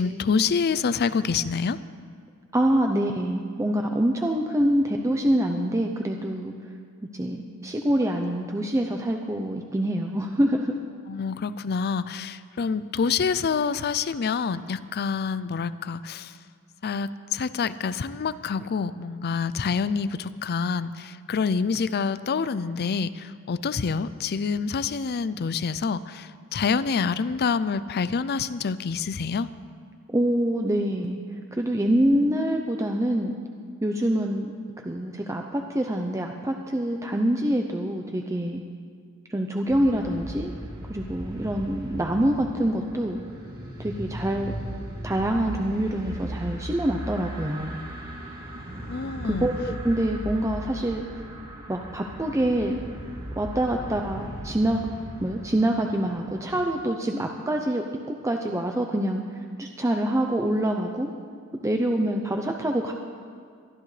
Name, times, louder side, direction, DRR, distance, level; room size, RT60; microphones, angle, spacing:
voice 1, 0.0-1.8 11.1-16.3 16.8-29.5 48.8-49.5, left 5 dB, 45° left, 15 dB, 0.4 m, -27 dB
voice 2, 2.5-6.5 7.1-10.8 30.1-31.2 31.5-33.3 33.8-34.5 34.8-38.6 39.3-40.5 40.9-43.2 43.8-44.5 45.0-47.8 49.2-51.0 51.7-52.8 53.4-54.8 55.2-59.2 59.6-61.1 61.6-62.9, right 1 dB, 15° right, 2 dB, 0.6 m, -25 dB
sound 1, 39.7-56.6, equal, 45° right, 2.9 m, -37 dB
22.5 x 13.0 x 3.3 m, 2.1 s
head